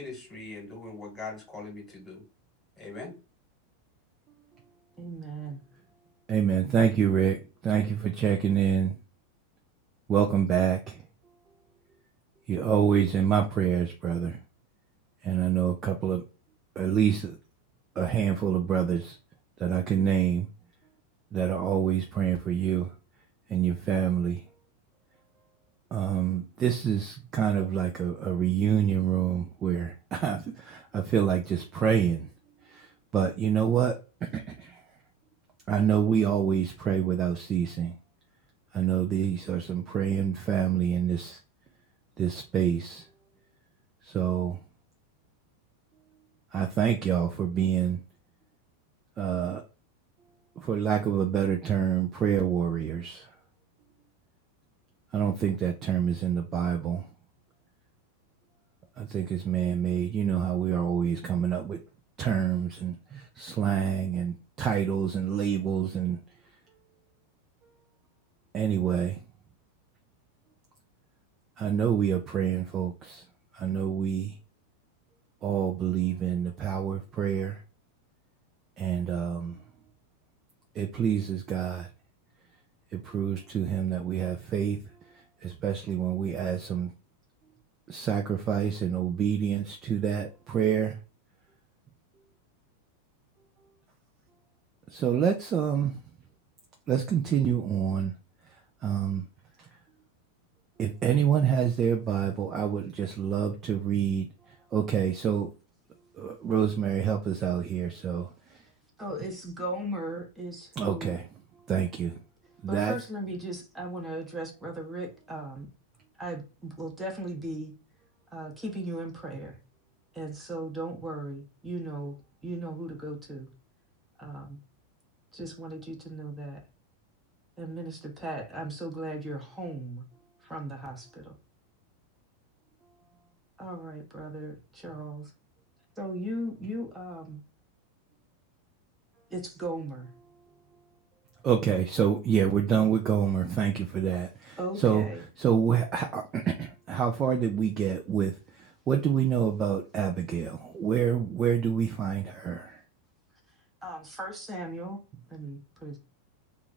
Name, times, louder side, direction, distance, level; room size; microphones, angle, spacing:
voice 1, 0.0-2.2 2.8-3.1, left 3 dB, 15° left, 1.5 m, -41 dB
voice 2, 5.0-5.7 109.0-111.2 112.7-115.7 116.2-117.7 118.3-119.6 120.1-122.1 122.4-123.5 124.2-124.6 125.3-126.6 127.6-130.0 130.4-131.3 133.6-135.3 136.0-137.4 139.3-140.1 144.6-145.2 153.8-155.0 155.3-156.0, right 1 dB, 10° right, 1.0 m, -37 dB
voice 3, 6.3-9.0 10.1-11.0 12.5-14.4 15.2-16.2 16.8-17.4 18.0-19.2 19.6-20.5 21.3-22.9 23.5-24.4 25.9-32.3 32.6-34.8 35.7-37.9 38.7-41.4 42.2-43.0 44.0-44.6 46.5-48.0 49.2-49.6 50.6-53.3 55.1-57.1 59.0-61.8 62.2-66.2 68.5-69.2 71.6-73.2 73.5-74.4 75.4-77.6 78.8-79.6 80.7-81.9 82.9-84.8 85.4-86.9 87.9-91.0 94.9-96.0 96.9-98.1 98.8-99.2 99.6-99.7 100.8-105.5 106.2-108.3 110.8-111.2 111.7-112.2 112.6-113.0 141.4-145.0 145.4-152.8, right 8 dB, 30° right, 0.5 m, -27 dB
2.8 x 2.5 x 4.0 m
figure-of-eight pair, 90°, 0 cm